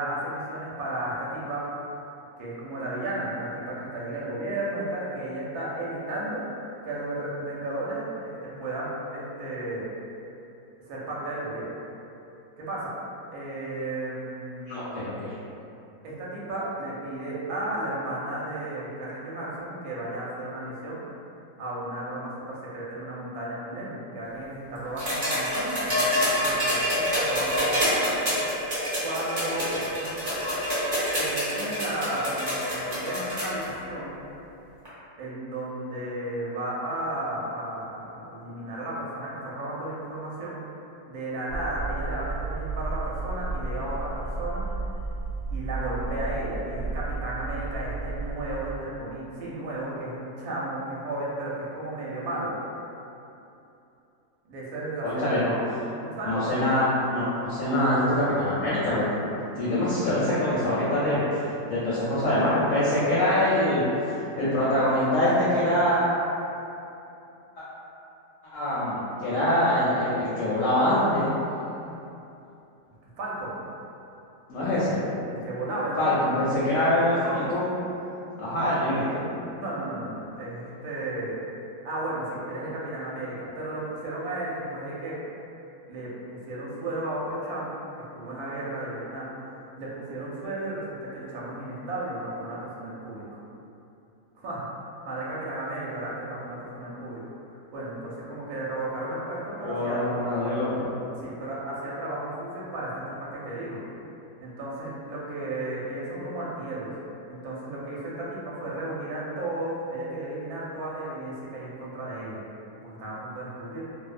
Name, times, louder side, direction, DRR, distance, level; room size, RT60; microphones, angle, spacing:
voice 1, 0.0-1.7 2.4-6.4 6.8-9.9 10.9-11.7 12.6-12.9 13.3-15.1 16.0-21.0 21.6-27.9 29.0-30.1 31.1-34.2 35.2-40.6 41.1-44.6 45.5-52.5 54.5-55.4 56.0-56.5 73.2-73.6 75.3-76.2 79.6-81.4 81.8-85.2 85.9-89.3 89.8-93.4 94.4-94.6 95.0-97.2 97.7-100.0 101.1-103.8 104.4-106.9 107.3-112.4 112.8-113.8, right 1 dB, 70° right, -6 dB, 1.0 m, -34 dB
voice 2, 14.7-15.3 55.0-55.6 56.2-59.0 59.5-61.4 61.7-63.8 64.4-66.1 67.6-67.7 68.5-71.3 74.5-75.0 76.0-77.8 78.4-79.2 99.6-100.9, left 1 dB, 70° left, -10 dB, 0.8 m, -24 dB
sound 1, 25.0-33.6 34.8-34.9, equal, 40° right, 0.6 m, -26 dB
sound 2, 41.5-48.8, right 3 dB, 90° left, 1.2 m, -33 dB
2.6 x 2.0 x 2.4 m, 2.8 s
omnidirectional pair, 1.7 m